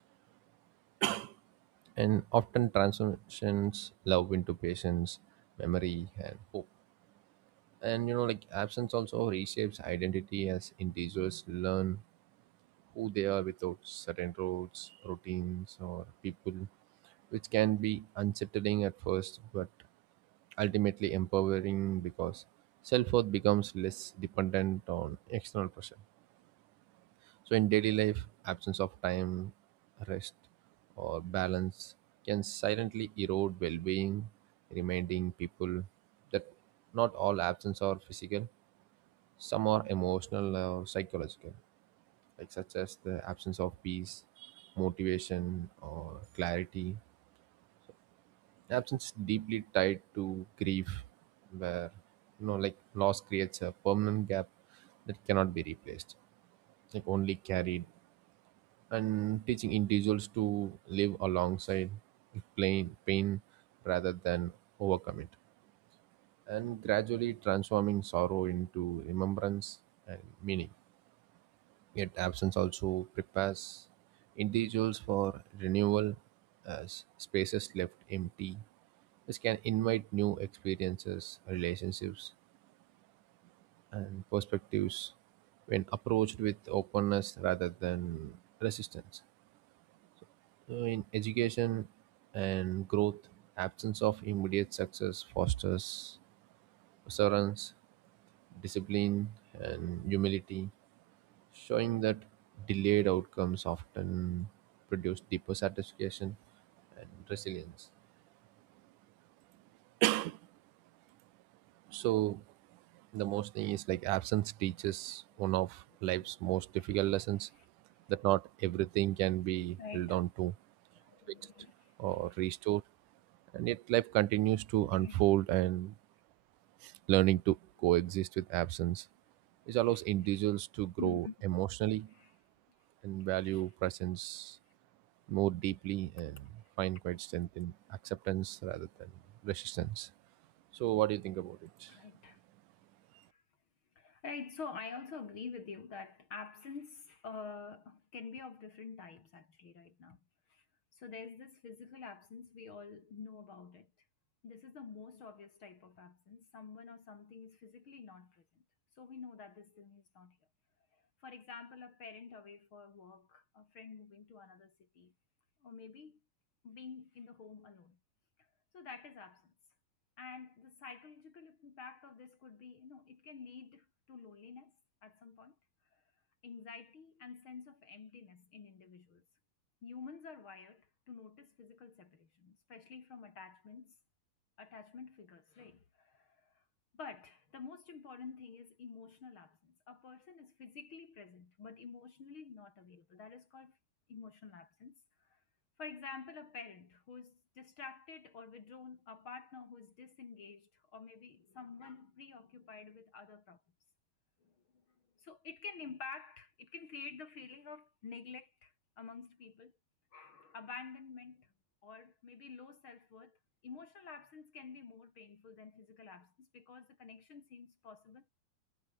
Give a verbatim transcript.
And often transformations love into patience, memory, and hope. And you know, like absence also reshapes identity as individuals learn who they are without certain roles, routines, or people, which can be unsettling at first, but ultimately empowering because self worth becomes less dependent on external pressure. So, in daily life, absence of time, rest, or balance can silently erode well being, reminding people that not all absence are physical, some are emotional or psychological, like such as the absence of peace, motivation, or clarity. Absence is deeply tied to grief, where you know, like loss creates a permanent gap that cannot be replaced, like only carried, and teaching individuals to live alongside plain pain rather than overcome it, and gradually transforming sorrow into remembrance and meaning. Yet absence also prepares individuals for renewal as spaces left empty, which can invite new experiences, relationships, and perspectives when approached with openness rather than resistance. So in education and growth, absence of immediate success fosters perseverance, discipline, and humility, showing that delayed outcomes often produce deeper satisfaction and resilience. So the most thing is like absence teaches one of life's most difficult lessons, that not everything can be Right. held on to, fixed, or restored, and yet life continues to unfold, and learning to coexist with absence, which allows individuals to grow emotionally and value presence more deeply and find quite strength in acceptance rather than resistance. So what do you think about it? Right. Right. So I also agree with you that absence uh, can be of different types actually right now. So there's this physical absence, we all know about it. This is the most obvious type of absence. Someone or something is physically not present. So we know that this thing is not here. For example, a parent away for work, a friend moving to another city, or maybe being in the home alone. So that is absence. And the psychological impact of this could be, you know, it can lead to loneliness at some point, anxiety, and sense of emptiness in individuals. Humans are wired to notice physical separation, especially from attachments, attachment figures, right? But the most important thing is emotional absence. A person is physically present but emotionally not available. That is called emotional absence. For example, a parent who is distracted or withdrawn, a partner who is disengaged, or maybe someone preoccupied with other problems. So it can impact, it can create the feeling of neglect amongst people, abandonment, or maybe low self worth. Emotional absence can be more painful than physical absence because the connection seems possible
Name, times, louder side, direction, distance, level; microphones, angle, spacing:
voice 1, 1.0-1.4 2.0-5.2 5.6-6.7 7.8-12.0 13.0-16.7 17.3-19.7 20.6-22.4 22.8-25.9 27.5-29.5 30.0-30.3 31.0-31.9 32.3-34.3 34.7-35.9 36.3-36.5 36.9-38.5 39.4-41.6 42.4-47.0 48.7-51.0 51.5-51.9 52.4-54.5 54.7-56.0 56.9-57.9 58.9-62.0 62.3-63.4 63.9-64.5 64.8-65.3 66.5-69.8 70.1-70.7 71.9-73.9 74.4-76.2 76.6-77.0 77.3-78.6 79.3-82.3 83.9-85.1 85.7-89.2 90.7-91.9 92.3-93.2 93.6-96.2 97.1-97.7 98.5-100.7 101.6-102.3 102.6-104.5 104.9-106.4 107.0-107.9 110.0-110.4 111.9-112.4 113.1-117.5 118.1-120.5 121.3-121.4 122.0-122.8 123.5-125.9 126.8-129.1 129.7-132.1 133.0-134.6 135.3-136.5 136.8-139.1 139.4-140.1 140.7-142.0, right 16 dB, 70° right, 2.2 m, -33 dB
voice 2, 116.8-117.1 119.8-120.2 121.0-122.3 124.9-125.2 129.8-130.0 131.0-131.3 132.1-132.3 133.2-133.7 141.9-142.4 143.3-143.4 144.0-150.2 150.5-150.6 150.9-153.9 154.4-158.6 159.0-160.4 160.9-165.1 165.6-166.2 166.6-168.0 168.7-169.5 170.2-174.8 175.0-175.5 175.9-176.0 176.4-179.2 179.8-184.0 184.6-186.6 186.9-193.8 194.1-195.0 195.3-195.4 195.8-203.6 204.4-204.8 205.2-209.7 210.1-211.5 211.8-218.3, left 5 dB, 40° left, 2.6 m, -49 dB
omnidirectional pair, 4.5 m